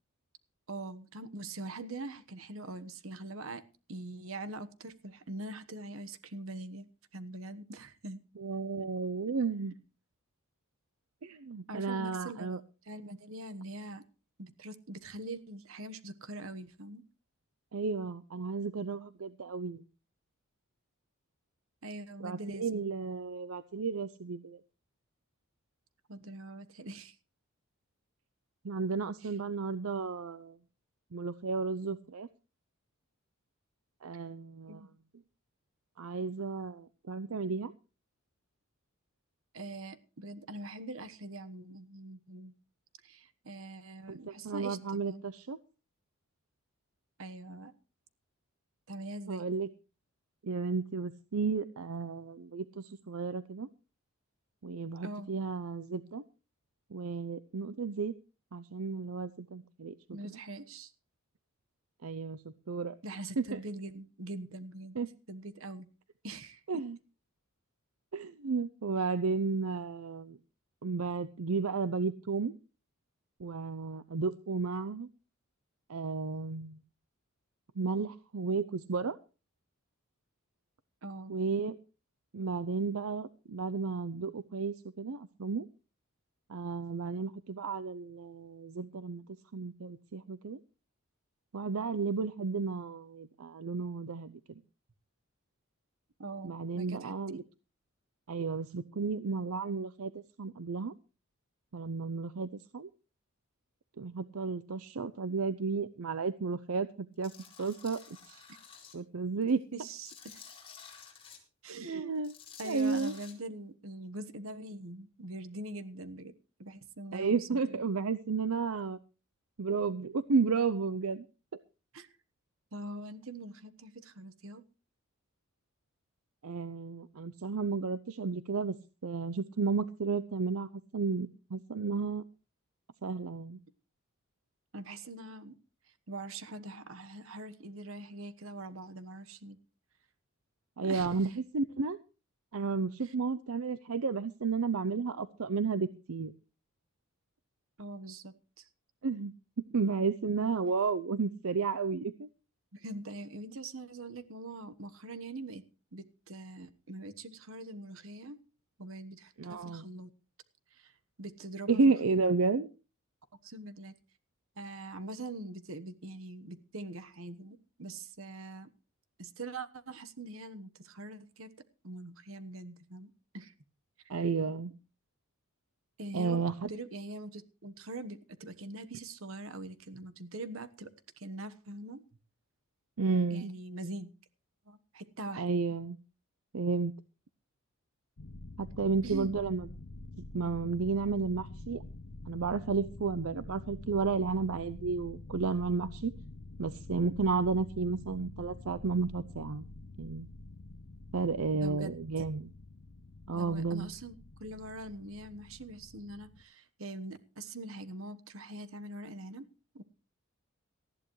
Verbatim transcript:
اه طعم، بصي هو لحد هنا كان حلو قوي، بس اللي خلاه بقى يعلى اكتر في الح... ان انا حطيت عليه ايس كريم فانيليا، فكان بجد واو. عارفه الميكس انا اللي هو انا بتاع الفانيليا اللي هي بترص... بتخلي الحاجه مش مسكره قوي، فاهمه؟ ايوه انا عايزه اجربها بجد قوي. ايوه بجد بعتيلي لازم. ال بعتيلي الريسبي بجد. حاضر هبعتها لك. احنا عندنا اصلا بقى النهارده ملوخيه ورز وفراخ. آه عايزه تعرفي تعمليها؟ آه بجد انا بحب الاكله دي عموما. آه انت عارفه انا بحسها بعرف اعمل قشطه. الطشه. ايوه، تعمليها ازاي؟ هقولك يا بنتي بصي، آه بجيب طاسه صغيره كده وبحط اه، فيها زبده ونقطه زيت عشان اللي هو الزبده متحرقش ما وكده. تتحرقش. ايوه شطوره. ده احنا ستات بيت جد جدا بجد، ستات بيت قوي. وبعدين آه، بتجيبي بقى، بجيب توم وأدقه مع آه، ملح وكزبرة. اه، وبعدين بقى بعد ما أدقه كويس وكده أفرمه. آه بعدين أحطه بقى على الزبدة لما تسخن وكده وتسيح وكده، وأقعد بقى أقلبه لحد ما يبقى لونه ذهبي كده. اه، بعد بعدين كده بقى تحطيه. بت... أيوة بس بتكوني مولعة الملوخية تسخن قبلها. فلما الملوخية تسخن تقومي حاطة الطشة، وتقعدي بقى تجيبي معلقة ملوخية تحطيها في الطاسة وتنزلي. إيش. ايوه انا ايوه بجد ال- الجزء ده بي... بيرضيني جدا بجد، بحس ان انا ايوه. مبسوطه. بحس ان انا برافو. برافو بجد. طب هو انتي الملوخيه بتعرفي تخرطيها؟ آه انا بصراحة ما جربتش قبل كده، بس آه شفت ماما كتير وهي بتعملها، حاسة إن- حاسة انها سهلة يعني. انا بحس ان انا ما بعرفش اقعد أح- احرك ايدي رايح جاي كده ورا بعض، ما اعرفش ليه. ايوه انا بحس ان انا انا لما بشوف ماما بتعمل الحاجة بحس ان انا بعملها ابطأ منها بكتير. اه بالظبط. بحس انها واو انت سريعة قوي. بجد ايوه يا بنتي، اصلا عايزه اقول لك ماما مؤخرا يعني بقت بت ما بقتش بتخرط الملوخيه، وبقت بتحطها في اه. الخلاط، بتضربها في ايه ده الخلاط. بجد؟ اقسم بالله. آه عامة بت... بت... يعني بتنجح عادي، بس آه استيل انا حاسة ان هي لما بتتخرج كده بتبقى ملوخية بجد، فاهم؟ ايوه. يعني هي لما آه حتى بتتضرب، يعني هي لما بتت- لما بتتخرج بيبقى- بتبقى كأنها بيس صغيرة قوي، لكن لما بتتضرب بقى بتبقى كأنها، فاهمة؟ امم يعني مزيج، حتة واحدة. ايوه فهمت. حتى يا بنتي برضو لما بت- ما بنيجي نعمل المحشي، انا بعرف الف وبر- بعرف الف الورق العنب عادي وكل انواع المحشي، بس ممكن اقعد انا فيه مثلا ثلاث ساعات، ماما تقعد ساعة يعني. فرق ده آه، بجد. جامد. ده اه بجد انا بجد. اصلا كل مرة لما بنعمل محشي بحس ان انا يعني بنقسم الحاجة، ماما بتروح هي تعمل ورق العنب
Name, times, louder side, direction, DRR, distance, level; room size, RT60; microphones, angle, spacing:
voice 1, 0.7-3.6 3.9-8.2 11.7-12.6 12.8-14.0 14.4-17.0 21.8-22.8 26.1-27.2 29.2-29.3 34.7-34.9 39.5-42.5 43.0-45.3 47.2-47.7 48.9-49.5 55.0-55.3 60.1-60.9 63.0-65.0 65.3-65.9 66.2-66.6 81.0-81.4 96.2-97.4 108.5-108.6 109.7-110.4 111.6-112.2 112.6-116.3 116.6-117.9 121.9-122.1 122.7-124.6 134.7-135.6 136.1-139.6 140.8-141.2 143.0-143.1 147.8-148.7 152.7-155.6 155.9-158.4 158.8-160.1 160.7-160.9 161.2-162.3 163.4-163.9 164.6-168.7 169.2-171.5 171.8-173.5 176.0-176.4 176.7-180.9 181.2-182.0 183.3-184.1 184.7-185.4 189.0-189.4 201.5-202.3 203.3-209.4 209.7-209.8, right 2 dB, 70° right, 13 dB, 1.2 m, -43 dB
voice 2, 8.4-9.7 11.2-12.6 17.7-19.8 22.2-24.6 28.6-30.6 31.1-32.3 34.0-34.8 36.0-37.7 44.1-45.6 49.3-49.7 50.4-53.7 54.6-56.2 56.9-58.1 58.5-59.9 60.2-60.3 62.0-62.9 63.4-63.6 65.0-65.1 66.7-67.0 68.1-70.4 70.8-72.5 73.4-75.1 75.9-76.8 77.8-79.2 81.3-81.8 82.3-85.7 86.5-89.2 89.5-90.6 91.5-94.3 96.4-97.4 98.3-100.9 101.7-102.9 104.0-107.3 107.6-108.0 108.3-108.4 108.9-109.6 111.7-112.3 112.6-113.1 117.1-119.0 119.6-121.2 126.4-128.7 129.0-132.2 133.0-133.6 140.8-142.0 142.5-146.3 149.0-149.3 149.7-152.3 159.4-159.9 161.7-162.7 174.1-174.7 176.1-176.7 183.0-183.5 185.4-186.0 186.5-186.9 188.6-189.7 190.3-191.8 192.3-196.1 196.6-199.7 200.0-200.3 201.1-202.5 203.3-203.9, right 4 dB, 85° right, 14 dB, 0.6 m, -32 dB
Tools, 107.2-108.9 109.4-111.4 112.2-113.3, left 7 dB, 25° left, 4.2 m, -52 dB
sound 1, 188.2-206.4, left 2 dB, 75° left, 1.0 m, -47 dB
19.0 x 14.0 x 3.1 m, 0.33 s
head